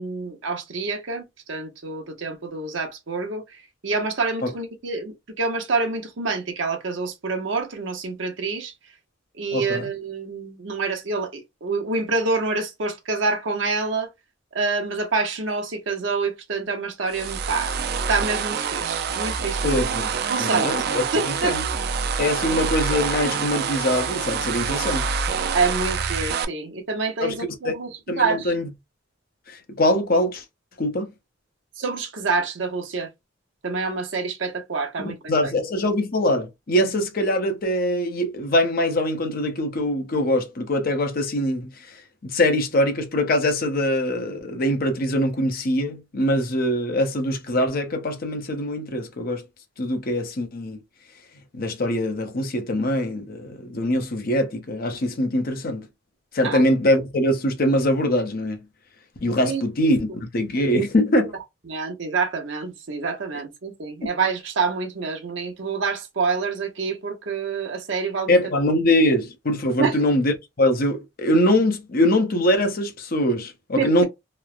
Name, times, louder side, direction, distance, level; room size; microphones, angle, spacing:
voice 1, 0.0-8.7 9.4-14.1 14.5-17.7 18.1-19.9 20.3-20.7 21.1-21.6 25.5-28.5 31.8-33.1 33.6-35.5 56.4-56.6 59.4-59.9 60.7-60.9 61.7-68.4 69.8-69.9 73.8-74.0, right 4 dB, 70° right, 0.8 m, -27 dB
voice 2, 9.5-9.8 19.6-20.1 20.4-21.7 22.2-25.1 27.2-27.4 27.6-27.7 28.1-28.7 29.5-30.4 30.8-31.1 35.0-42.0 42.2-49.4 49.8-50.8 51.5-55.9 56.3-58.6 59.2-60.1 60.3-61.3 68.3-74.0, left 1 dB, 50° left, 0.7 m, -23 dB
sound 1, 17.1-26.5, right 6 dB, 55° right, 0.4 m, -26 dB
3.1 x 2.0 x 2.4 m
head